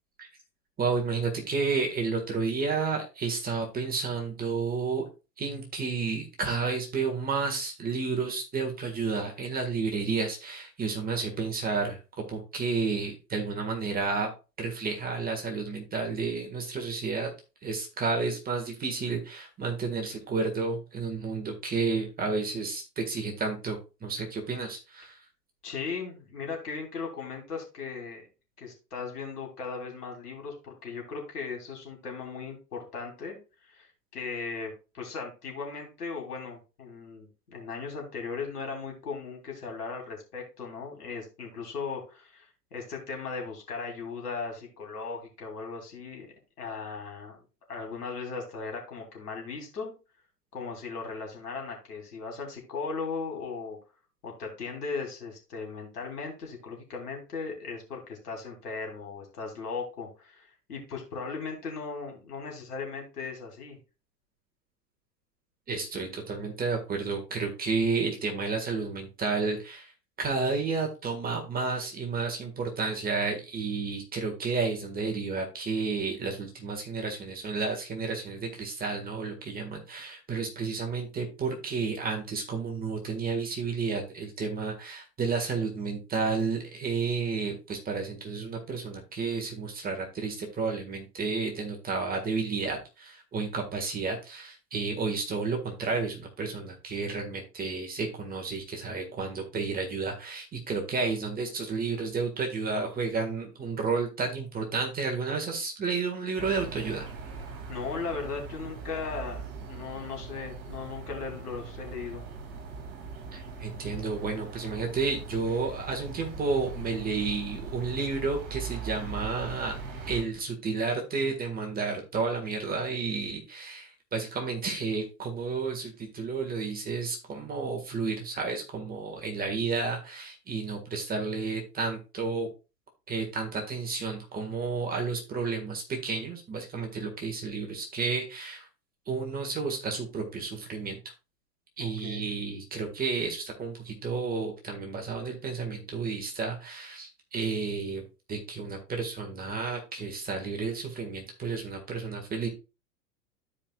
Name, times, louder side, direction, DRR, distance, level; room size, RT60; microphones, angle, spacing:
voice 1, 0.8-5.1 5.4-14.3 14.6-17.3 17.6-25.2 65.7-69.9 70.2-107.1 113.3-119.8 120.0-132.5 133.1-138.7 139.1-141.0 141.8-148.0 148.3-152.5, right 4 dB, 20° right, 2 dB, 1.7 m, -31 dB
voice 2, 25.6-28.3 28.6-33.4 33.7-46.3 46.6-47.4 47.7-49.9 50.5-53.8 54.2-63.8 107.7-112.3 141.8-142.3, left 4 dB, 70° left, 1 dB, 2.9 m, -37 dB
sound 1, 106.4-120.2, right 4 dB, 45° right, 2.7 m, -40 dB
13.5 x 4.9 x 2.4 m, 0.30 s
figure-of-eight pair, 100°, 49 cm